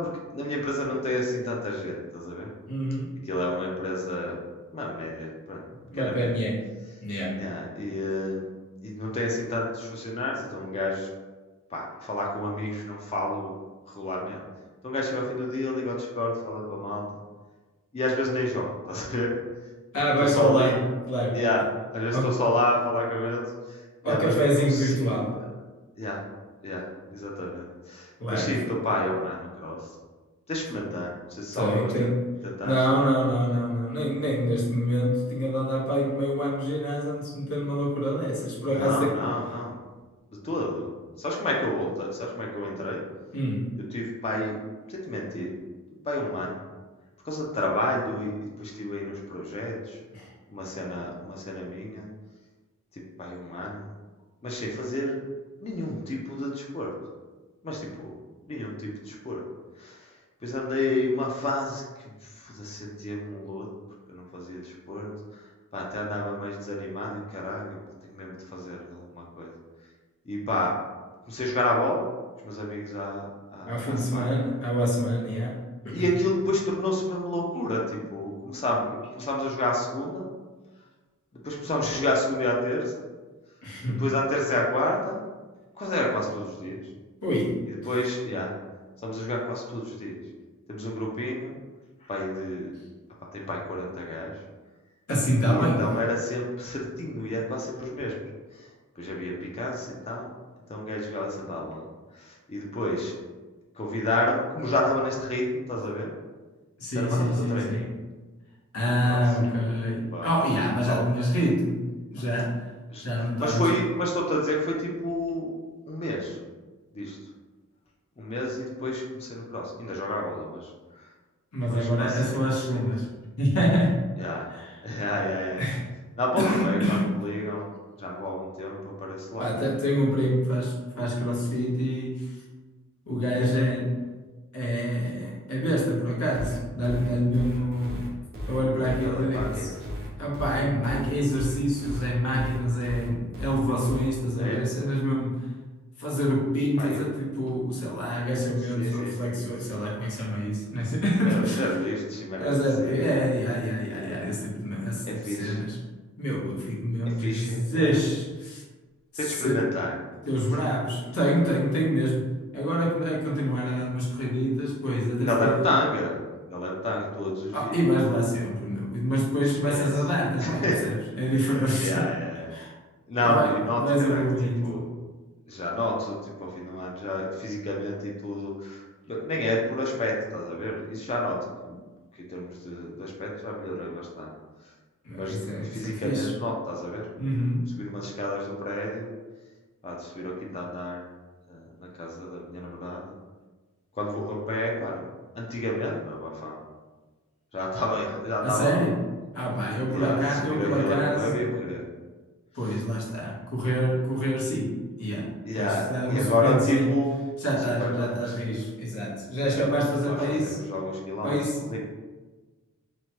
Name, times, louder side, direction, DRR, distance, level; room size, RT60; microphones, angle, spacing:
voice 1, 0.0-2.5 3.2-4.4 4.7-5.6 6.0-6.3 7.4-8.5 8.8-11.1 11.7-13.5 13.9-14.4 14.8-17.0 17.9-19.3 20.2-20.7 21.3-21.6 21.9-23.8 24.0-25.4 26.0-26.2 26.6-29.8 30.5-32.1 32.4-32.7 38.7-39.8 40.4-40.9 41.2-43.0 43.9-44.6 44.9-45.5 46.0-46.6 47.2-50.0 50.5-52.1 52.9-53.8 54.4-55.2 55.6-56.9 57.6-58.1 58.5-59.4 59.8-60.0 60.4-63.7 64.1-65.4 65.7-67.8 68.0-69.5 70.3-70.7 71.3-72.1 72.4-73.3 73.5-74.3 75.8-80.3 81.4-82.9 83.8-85.2 85.8-86.8 87.7-88.5 89.0-90.2 90.7-91.5 92.0-92.7 93.3-94.3 95.4-98.2 99.0-100.3 100.7-101.8 102.1-103.1 103.8-106.1 107.0-107.9 109.0-109.6 110.1-110.3 110.9-111.0 112.9-113.0 113.4-115.5 115.9-116.4 116.9-117.2 118.2-120.7 121.6-122.8 124.2-124.5 124.8-125.6 126.2-127.6 128.0-129.5 133.3-133.5 138.8-139.7 144.4-144.6 146.8-147.0 148.8-149.8 151.2-153.3 155.0-155.6 157.1-158.0 159.2-159.9 165.2-166.2 166.5-167.8 169.7-169.9 170.4-170.8 171.3-172.5 173.1-174.2 174.6-174.9 175.5-181.4 181.6-181.8 182.2-184.3 185.1-185.4 185.6-187.1 187.7-189.1 189.8-191.0 191.5-193.1 194.0-195.1 195.4-196.6 197.5-198.9 199.9-201.8 205.4-207.4 207.8-208.1 209.4-209.7 210.0-211.3 211.7-211.8, left 1 dB, 30° left, -1 dB, 0.4 m, -30 dB
voice 2, 2.7-3.2 5.9-6.7 7.0-7.4 19.9-21.4 22.1-22.3 24.0-25.3 28.2-28.6 31.5-32.3 32.6-39.2 43.3-43.8 50.1-50.3 73.6-76.0 83.6-84.0 87.2-87.6 95.1-95.9 106.8-107.9 108.7-112.7 113.0-113.7 121.5-123.1 123.4-124.0 124.5-124.8 125.6-125.8 126.4-127.1 129.4-132.4 133.1-134.0 134.5-138.1 138.5-139.7 140.2-145.5 146.0-151.8 152.4-155.8 156.2-158.6 159.3-159.6 160.3-165.6 167.5-172.1 172.5-172.7 173.2-174.8 185.0-186.3 187.2-187.7 198.4-199.0 199.3-201.3 202.5-205.3 205.5-207.0 207.4-210.6 211.2-211.8, equal, 90° left, -4 dB, 0.9 m, -26 dB
sound 1, 136.3-144.1, equal, 40° right, 0.5 m, -35 dB
3.0 x 2.1 x 2.8 m, 1.3 s
head